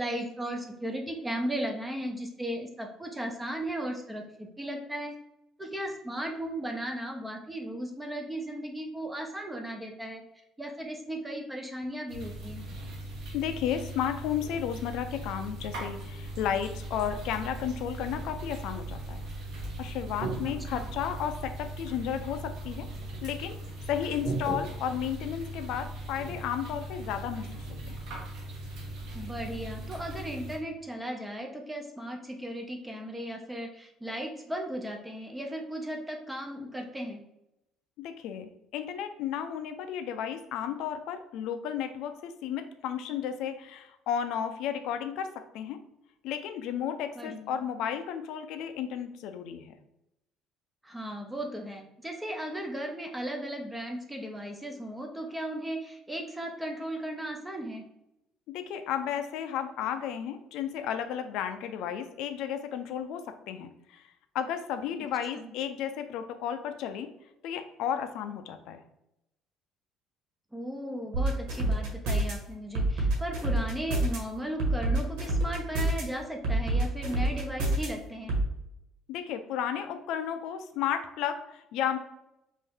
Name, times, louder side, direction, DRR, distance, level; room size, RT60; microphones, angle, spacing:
voice 1, 0.0-5.1 5.6-10.2 10.6-12.6 20.4-20.9 29.1-37.2 47.2-47.6 50.8-57.8 65.4-65.5 70.5-78.3, right 1 dB, 5° right, 2 dB, 0.5 m, -36 dB
sound 1, 12.1-30.6, right 1 dB, 60° right, 1.5 m, -38 dB
voice 2, 13.3-19.2 19.8-22.9 23.2-23.6 23.9-28.0 38.0-45.3 45.5-45.8 46.2-49.7 58.5-64.0 64.3-67.1 67.4-68.8 79.1-82.0, left 9 dB, 70° left, 8 dB, 0.5 m, -33 dB
sound 2, 71.1-72.3 72.7-74.2 74.6-76.0 76.4-77.9 78.3-78.4, right 2 dB, 85° right, 1.6 m, -26 dB
5.4 x 2.7 x 3.5 m, 0.86 s
cardioid pair, 170°, 0 cm